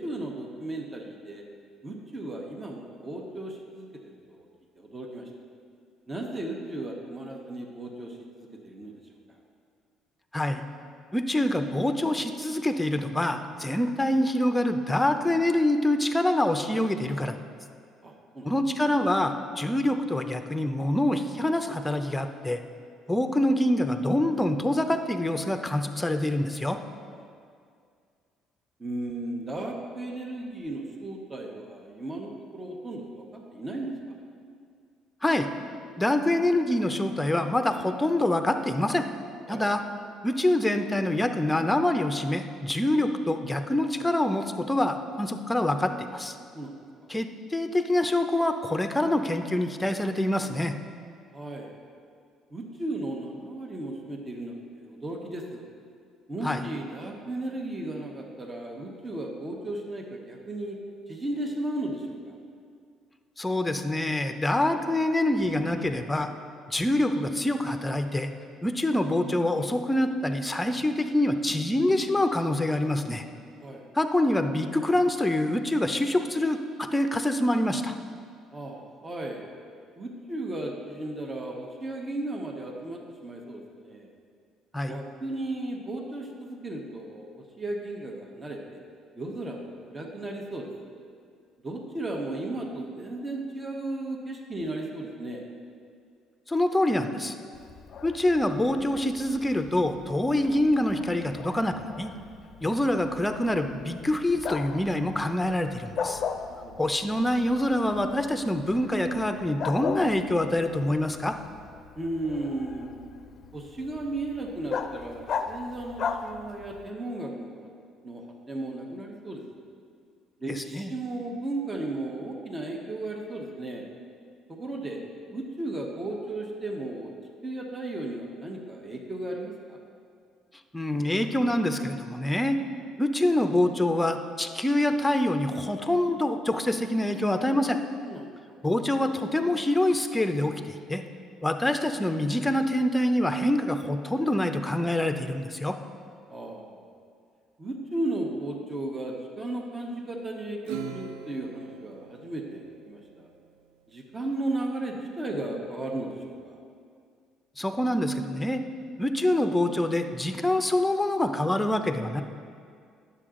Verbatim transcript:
宇宙のドキュメンタリーで宇宙は今も膨張し続けていると聞いて驚きました。なぜ宇宙は止まらずに膨張し続けているのでしょうか？はい。宇宙が膨張し続けているのは、全体に広がるダークエネルギーという力が押し上げているからなんです。あ、そうなんこの力は重力とは逆に物を引き離す働きがあって、遠くの銀河がどんどん遠ざかっていく様子が観測されているんですよ。うーん、ダークエネルギーの正体は今のところほとんど分かっていないんですか？はい。ダークエネルギーの正体はまだほとんど分かっていません。ただ、宇宙全体の約なな割を占め、重力と逆の力を持つことは観測から分かっています。そうなんですか。決定的な証拠はこれからの研究に期待されていますね。はい。宇宙のなな割も占めているなんて驚きです。もしダはい。ークエネルギーがなかったら宇宙は膨張しないか逆に縮んでしまうのでしょうか？そうですね。ダークエネルギーがなければ、重力が強く働いて、宇宙の膨張は遅くなったり、最終的には縮んでしまう可能性がありますね。はい。過去にはビッグクランチという宇宙が収縮する仮定仮説もありました。あ、はい。宇宙が縮んだら星や銀河まで集まってしまいそうですね。はい。逆に膨張し続けると星や銀河が離れて夜空も暗くなりそうです。どちらも今と全然違う景色になりそうですね。その通りなんです。宇宙が膨張し続けると、遠い銀河の光が届かなくなり、夜空が暗くなるビッグフリーズという未来も考えられているんです。星のない夜空は私たちの文化や科学にどんな影響を与えると思いますか？うーん、星が見えなくなったら星座の神話や天文学の発展もなくなりそうです。で歴す史ね。も文化にも大きな影響がありそうですね。ところで、宇宙が膨張しても地球や太陽には何か影響がありますか？うん、影響なんですけれどもね、宇宙の膨張は地球や太陽にほとんど直接的な影響を与えません。そうなんですか。膨張はとても広いスケールで起きていて、私たちの身近な天体には変化がほとんどないと考えられているんですよ。ああ、宇宙の膨張が時間の感じ方に影響するっていう話は初めて聞きました。時間の流れ自体が変わるのでしょうか？そこなんですけどね、宇宙の膨張で時間そのものが変わるわけではない。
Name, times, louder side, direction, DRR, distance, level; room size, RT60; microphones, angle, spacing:
voice 1, 0.0-1.4 1.8-4.5 4.8-5.3 6.1-9.1 18.0-18.5 27.1-27.3 28.8-33.9 39.5-39.6 46.5-47.1 51.3-51.7 52.5-55.6 56.3-60.8 61.1-62.3 73.6-73.8 78.5-79.4 80.0-84.1 84.9-87.3 87.6-88.8 89.1-90.7 91.6-95.5 106.3-107.0 112.0-112.9 113.5-117.6 118.0-119.7 120.4-123.9 124.5-125.0 125.3-127.1 127.4-129.8 138.0-138.6 146.3-146.9 147.6-153.3 153.9-156.6, right 2 dB, 30° right, 0 dB, 1.2 m, -35 dB
voice 2, 11.1-17.4 18.4-22.6 23.1-26.8 35.2-35.5 36.0-39.0 39.5-39.8 40.2-46.4 47.1-50.7 56.4-56.6 63.4-66.3 66.7-68.3 68.6-73.2 73.9-77.9 84.7-85.0 96.5-97.3 98.0-102.1 102.6-106.2 106.8-111.4 120.5-120.9 130.7-132.6 133.0-137.8 138.6-140.6 140.9-141.0 141.4-145.8 157.6-158.6 159.0-162.2, left 1 dB, 10° left, 7 dB, 0.7 m, -25 dB
Bark, 97.5-116.9, left 6 dB, 55° left, 0.5 m, -38 dB
Acoustic guitar / Strum, 150.6-153.6, right 8 dB, 85° right, 0.4 m, -42 dB
9.8 x 7.0 x 3.8 m, 2.2 s
supercardioid pair, 70°, 0 cm